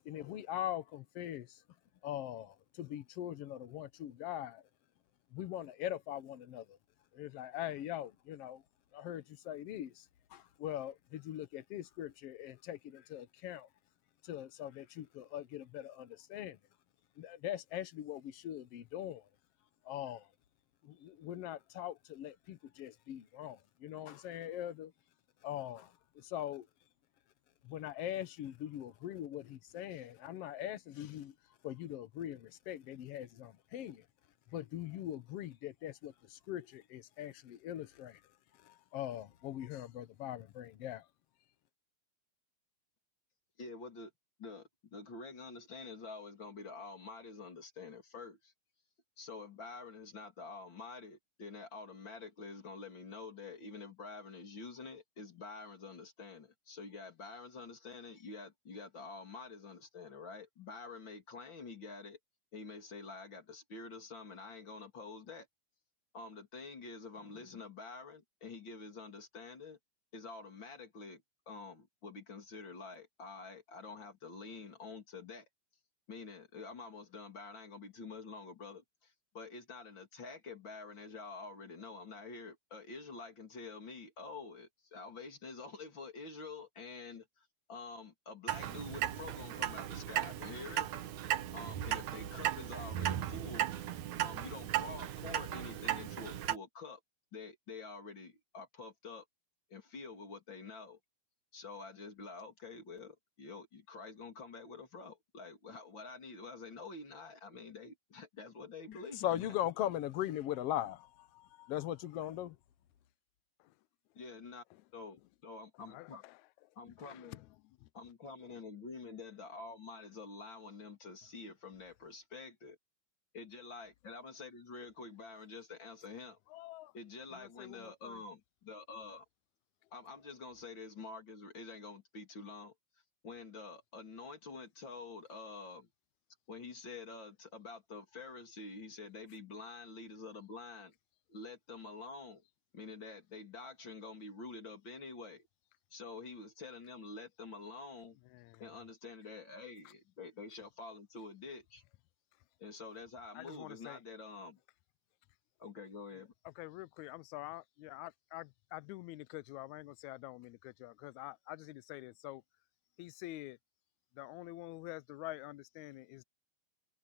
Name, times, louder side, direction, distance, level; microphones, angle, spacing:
voice 1, 0.0-1.5 2.0-4.6 5.3-6.6 7.1-8.6 8.9-9.9 10.3-13.7 14.3-16.6 17.2-19.2 19.9-20.2 20.9-24.9 25.4-25.9 26.3-26.6 27.7-31.3 31.6-34.0 34.5-38.2 38.9-41.0 109.2-112.5, left 12 dB, 65° left, 1.5 m, -41 dB
voice 2, 43.6-44.1 44.4-48.5 49.2-62.2 62.5-65.5 66.1-69.8 70.1-71.2 71.5-75.4 76.1-87.3 87.7-90.9 91.5-93.7 94.2-97.0 97.3-99.2 99.7-101.0 101.5-109.5 114.1-114.6 114.9-116.2 116.8-117.4 117.9-122.8 123.3-126.4 126.9-129.2 129.9-132.7 133.2-135.9 136.5-140.9 141.3-142.4 142.7-145.4 145.9-148.2 148.6-151.8 152.6-154.6 155.6-156.3, left 4 dB, 35° left, 3.5 m, -48 dB
Clock, 88.5-96.6, right 12 dB, 65° right, 2.2 m, -36 dB
voice 3, 126.5-126.9 127.3-127.8 128.0-128.2 148.3-148.6 153.4-154.0 156.6-162.4 163.0-163.6 164.2-166.2, left 19 dB, 85° left, 1.7 m, -47 dB
omnidirectional pair, 3.9 m